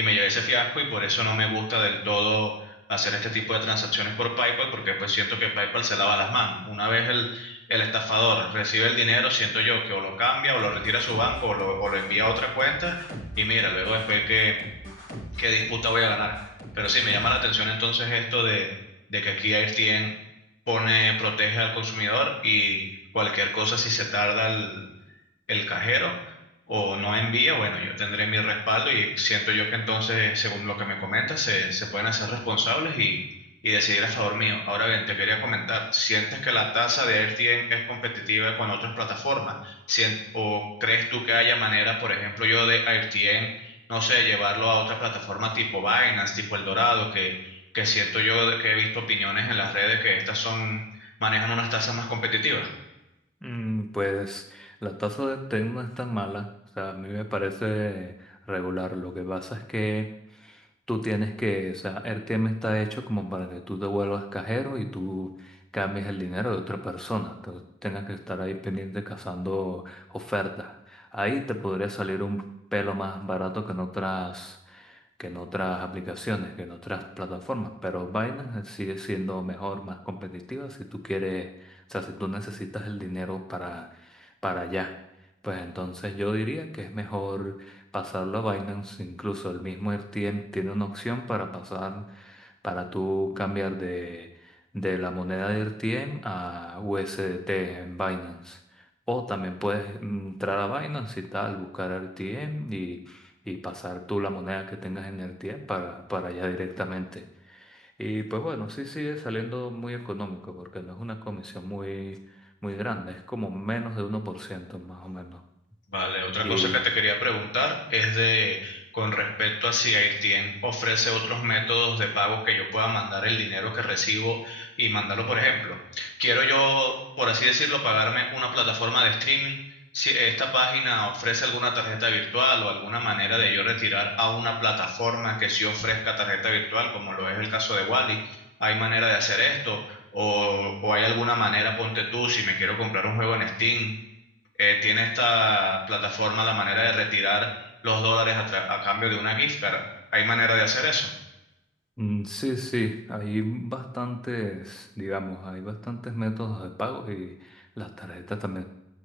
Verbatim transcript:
me llevé ese fiasco y por eso no me gusta del todo hacer este tipo de transacciones por PayPal, porque pues siento que PayPal se lava las manos. Una vez el, el estafador recibe el dinero, siento yo que o lo cambia o lo retira a su banco o lo, o lo envía a otra cuenta y mira, luego después que, que disputa voy a ganar. Pero sí, me llama la atención entonces esto de, de que aquí A I R T N pone, protege al consumidor y cualquier cosa si se tarda el, el cajero o no envía, bueno, yo tendré mi respaldo y siento yo que entonces, según lo que me comentas, se, se pueden hacer responsables y, y decidir a favor mío. Ahora bien, te quería comentar, ¿sientes que la tasa de A I R T N es competitiva con otras plataformas? ¿O crees tú que haya manera, por ejemplo, yo de A I R T N, no sé, llevarlo a otra plataforma tipo Binance, tipo Eldorado, que, que siento yo de que he visto opiniones en las redes que estas son, manejan unas tasas más competitivas? Mm, pues la tasa de T E N no es tan mala. O sea, a mí me parece regular. Lo que pasa es que tú tienes que, o sea, A I R T N está hecho como para que tú te vuelvas cajero y tú cambies el dinero de otra persona. Entonces tengas que estar ahí pendiente cazando ofertas. Ahí te podría salir un pelo más barato que en otras, que en otras aplicaciones, que en otras plataformas. Pero Binance sigue siendo mejor, más competitiva si tú quieres, o sea, si tú necesitas el dinero para, para allá. Pues entonces yo diría que es mejor pasarlo a Binance. Incluso el mismo A I R T N tiene una opción para pasar, para tú cambiar de, de la moneda de A I R T N a U S D T en Binance. O también puedes entrar a Binance y tal, buscar A I R T N y, y pasar tú la moneda que tengas en A I R T N para, para allá directamente. Y pues bueno, sí sigue saliendo muy económico porque no es una comisión muy... muy grande, es como menos de uno por ciento más o menos. Vale, otra cosa y... que te quería preguntar es de con respecto a si A I R T N ofrece otros métodos de pago que yo pueda mandar el dinero que recibo y mandarlo, por ejemplo. Quiero yo, por así decirlo, pagarme una plataforma de streaming. Si esta página ofrece alguna tarjeta virtual o alguna manera de yo retirar a una plataforma que sí ofrezca tarjeta virtual, como lo es el caso de Wally, ¿hay manera de hacer esto? O, o hay alguna manera, ponte tú, si me quiero comprar un juego en Steam, eh, tiene esta plataforma la manera de retirar los dólares a, a cambio de una gift card. ¿Hay manera de hacer eso? Mm, Sí, sí, hay bastantes, digamos, hay bastantes métodos de pago y las tarjetas también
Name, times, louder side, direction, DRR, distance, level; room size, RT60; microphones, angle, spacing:
voice 1, 0.0-12.9 13.4-14.6 15.4-16.3 16.7-18.7 19.1-20.1 20.7-22.9 23.1-24.9 25.5-26.3 26.7-33.2 33.6-52.7 115.9-129.6 129.9-143.9 144.6-147.5 147.8-149.9 150.1-151.1, left 2 dB, 85° left, 1 dB, 1.4 m, -25 dB
sound 1, 10.6-17.4, equal, 45° left, 1.6 m, -41 dB
voice 2, 53.4-56.5 56.7-72.4 72.7-84.9 85.4-115.4 116.4-116.8 152.0-158.6, equal, 5° left, 4 dB, 0.4 m, -32 dB
6.9 x 6.7 x 3.2 m, 0.87 s
head